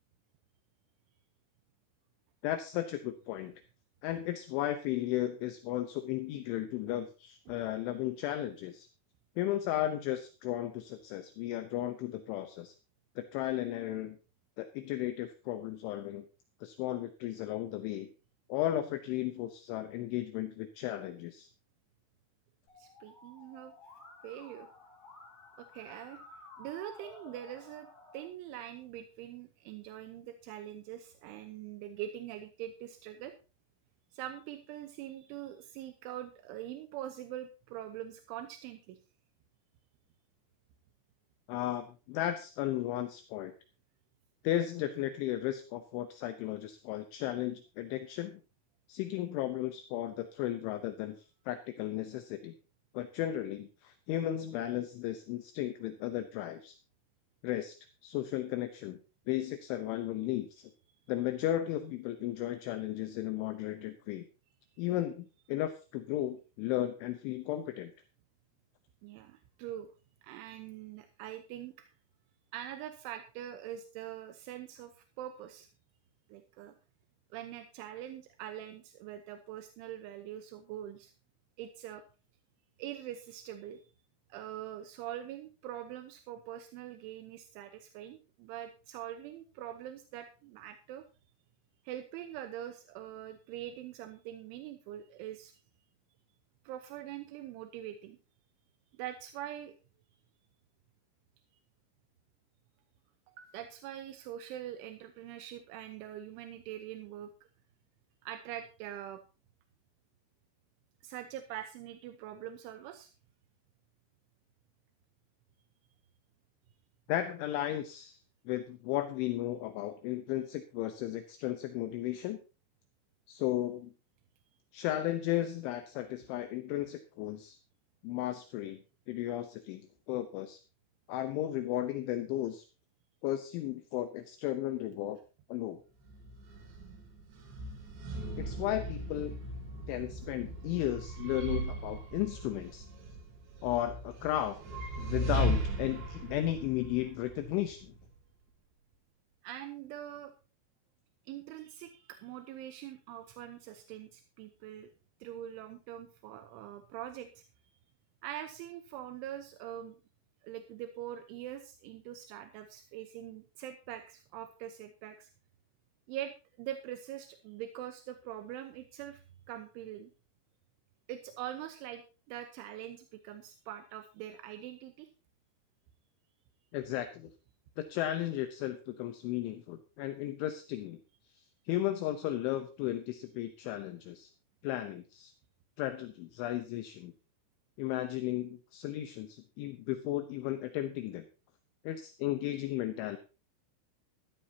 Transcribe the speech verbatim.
That's such a good point. And it's why failure is also integral to love, uh, loving challenges. Humans aren't just drawn to success, we are drawn to the process, the trial and error, the iterative problem solving, the small victories along the way. All of it reinforces our engagement with challenges. Speaking of failure, okay, do you think there is a thin line between enjoying the challenges and getting addicted to struggle? Some people seem to seek out uh, impossible problems constantly. Uh, that's a nuanced point. There's definitely a risk of what psychologists call challenge addiction, seeking problems for the thrill rather than practical necessity. But generally, humans balance this instinct with other drives: rest, social connection, basic survival needs. The majority of people enjoy challenges in a moderated way, even enough to grow, learn, and feel competent. Yeah, true. And I think another factor is the sense of purpose. Like uh, when a challenge aligns with the personal values or goals, it's uh, irresistible. Uh, solving problems for personal gain is satisfying, but solving problems that matter, helping others, uh, creating something meaningful is profoundly motivating. That's why that's why social entrepreneurship and uh, humanitarian work attract uh, such a passionate problem solvers. That aligns with what we know about intrinsic versus extrinsic motivation. So, challenges that satisfy intrinsic goals, mastery, curiosity, purpose, are more rewarding than those pursued for external reward alone. It's why people can spend years learning about instruments or a craft without any, any immediate recognition. And the intrinsic motivation often sustains people through long term for uh, projects. I have seen founders um, like they pour years into startups facing setbacks after setbacks, yet they persist because the problem itself compelling. It's almost like the challenge becomes part of their identity. Exactly. The challenge itself becomes meaningful and interestingly. Humans also love to anticipate challenges, planning, strategization, imagining solutions e- before even attempting them. It's engaging mentality.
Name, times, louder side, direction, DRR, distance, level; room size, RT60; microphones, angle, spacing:
voice 1, 2.4-3.6 4.0-8.9 9.4-12.7 13.2-14.2 14.6-16.3 16.6-18.1 18.5-21.5 41.5-43.5 44.4-48.4 48.9-52.5 52.9-56.8 57.4-57.8 58.0-59.0 59.3-60.7 61.1-64.3 64.8-67.9 117.1-118.2 118.5-122.4 123.3-123.9 124.7-127.6 128.0-128.8 129.1-129.8 130.1-130.6 131.1-132.7 133.2-135.2 135.5-135.8 138.4-139.4 139.9-142.9 143.6-144.6 145.0-147.9 176.7-177.3 177.8-181.0 181.7-184.3 184.6-185.3 185.8-187.1 187.8-191.3 191.8-193.2, left 13 dB, 75° left, 8 dB, 3.1 m, -35 dB
Musical instrument, 22.7-28.2, left 2 dB, 60° left, 7.1 m, -54 dB
voice 2, 22.8-23.7 24.2-24.7 25.6-26.2 26.6-27.9 28.1-33.3 34.1-39.0 69.0-69.9 70.2-71.7 72.5-75.7 76.3-76.7 77.3-81.1 81.6-82.0 82.8-83.8 84.3-91.0 91.8-95.5 96.6-98.2 98.9-99.7 103.3-107.3 108.2-109.2 111.0-113.1 149.4-150.3 151.3-154.9 155.2-157.4 158.2-160.0 160.4-165.3 166.1-169.2 169.5-170.1 171.1-175.1, right 12 dB, 80° right, 8 dB, 3.1 m, -43 dB
sound 1, 136.0-148.1, right 1 dB, 60° right, 4.5 m, -38 dB
16.0 x 13.5 x 2.8 m, 0.32 s
omnidirectional pair, 6.0 m